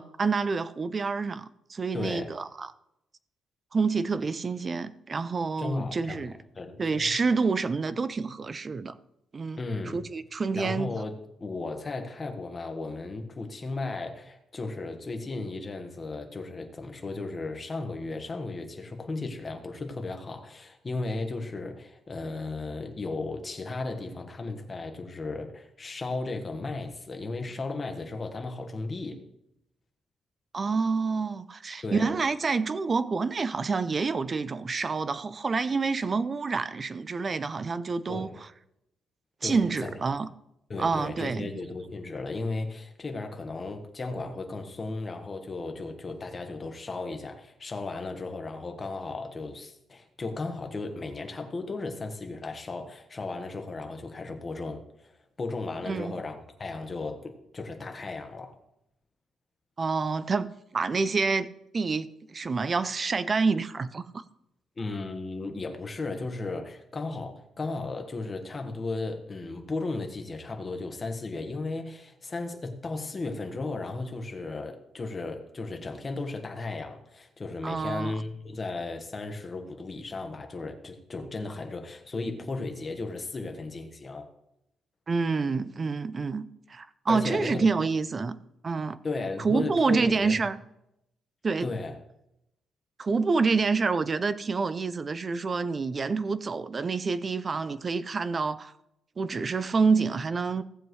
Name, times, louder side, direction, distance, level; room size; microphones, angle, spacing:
voice 1, 0.0-2.7 3.7-6.3 6.8-9.0 9.3-9.6 9.9-10.9 30.5-38.5 39.4-40.3 40.8-41.6 55.9-56.1 59.8-60.5 60.7-64.2 77.6-78.1 85.1-86.4 86.7-88.4 88.6-89.0 89.4-90.5 91.4-91.7 93.0-98.7 99.2-100.6, right 4 dB, 30° right, 0.5 m, -28 dB
voice 2, 1.9-2.3 5.6-7.1 9.6-10.1 10.5-29.3 31.8-32.2 38.1-38.4 39.4-39.9 40.7-55.1 55.4-58.5 64.8-84.3 87.1-87.7 89.0-90.4 91.6-92.0, left 3 dB, 25° left, 1.3 m, -35 dB
17.0 x 7.4 x 3.1 m
cardioid pair, 150°, 0 cm